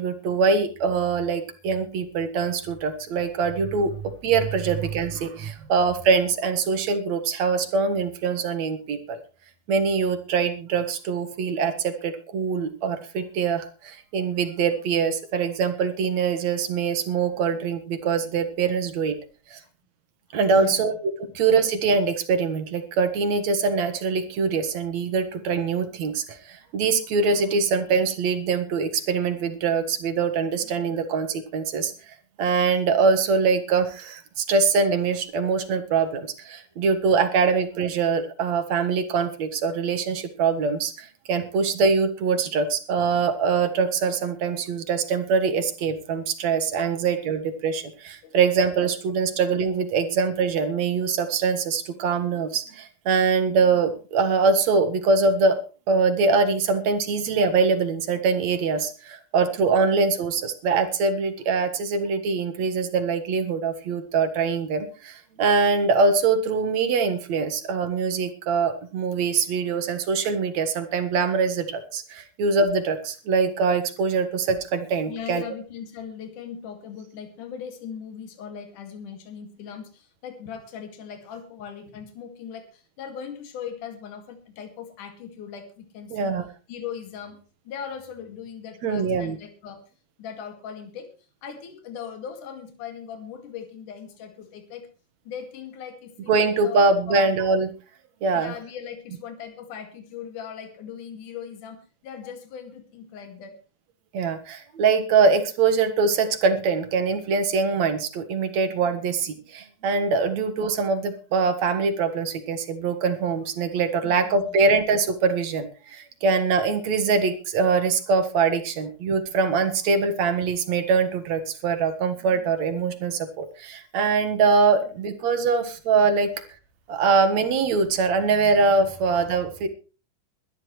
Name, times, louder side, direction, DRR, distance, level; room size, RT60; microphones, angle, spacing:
voice 1, 0.0-9.2 9.7-19.2 19.5-19.6 20.3-20.9 21.3-31.9 32.4-55.6 55.9-75.4 86.1-86.4 88.8-89.4 96.3-97.7 98.2-98.5 104.1-126.3 126.9-129.7, right 4 dB, 60° right, 9 dB, 2.6 m, -23 dB
voice 2, 20.5-21.0 46.8-46.9 48.2-48.3 75.1-86.4 86.7-87.4 87.7-89.8 90.2-91.1 91.4-94.9 95.3-97.3 98.3-103.6 114.0-114.8 126.3-126.4 127.9-128.0, left 7 dB, 70° left, 5 dB, 3.7 m, -39 dB
21.5 x 11.5 x 3.2 m, 0.34 s
omnidirectional pair, 3.8 m